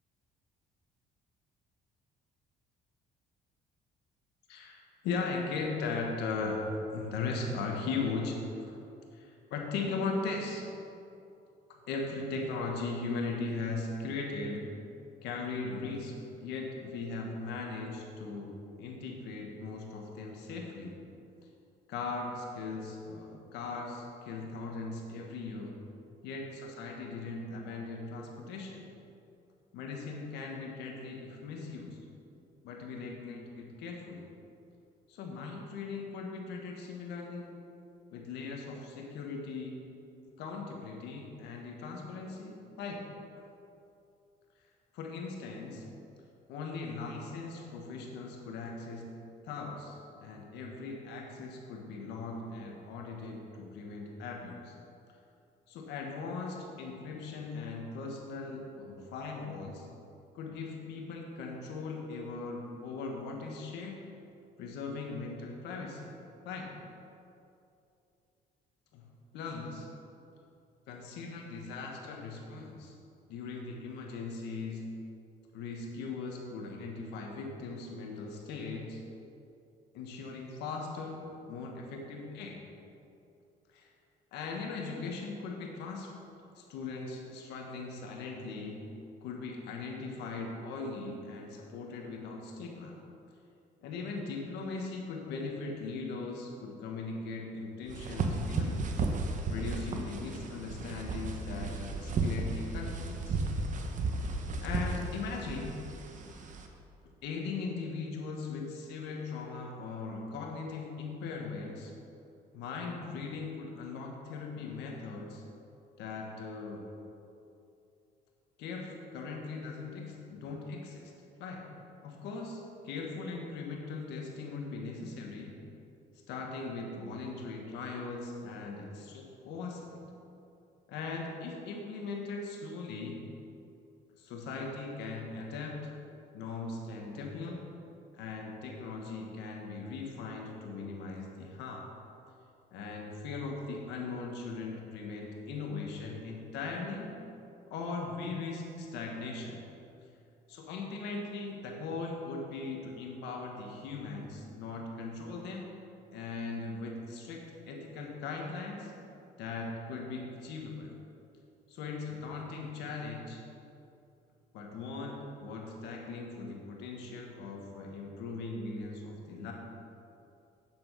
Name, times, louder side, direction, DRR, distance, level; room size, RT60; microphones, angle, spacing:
voice 1, 4.5-6.6 6.9-8.8 9.1-10.7 11.7-14.7 15.2-21.0 21.9-25.8 26.2-28.9 29.7-32.0 32.6-34.3 35.1-37.5 38.1-39.8 40.4-43.1 44.9-45.9 46.5-49.1 49.5-54.7 55.7-59.9 60.3-64.0 64.6-66.1 66.4-66.8 68.9-69.1 69.3-69.9 70.9-72.9 73.3-74.9 75.5-79.0 79.9-81.2 81.5-82.7 83.7-83.9 84.3-86.2 86.5-88.8 89.2-93.0 93.8-98.9 99.5-103.4 104.6-105.8 107.0-111.9 112.5-115.4 116.0-116.8 118.6-121.1 121.4-121.7 122.0-125.6 126.3-130.0 130.9-133.2 134.2-135.8 136.3-137.6 138.1-141.9 142.7-147.1 147.7-149.7 150.5-155.7 156.1-158.9 159.4-160.9 161.7-163.4 164.5-169.5, left 4 dB, 90° left, 1 dB, 1.7 m, -39 dB
sound 1, 97.9-106.7, right 3 dB, 50° right, 1.1 m, -34 dB
9.0 x 7.7 x 5.8 m, 2.7 s
cardioid pair, 110°, 17 cm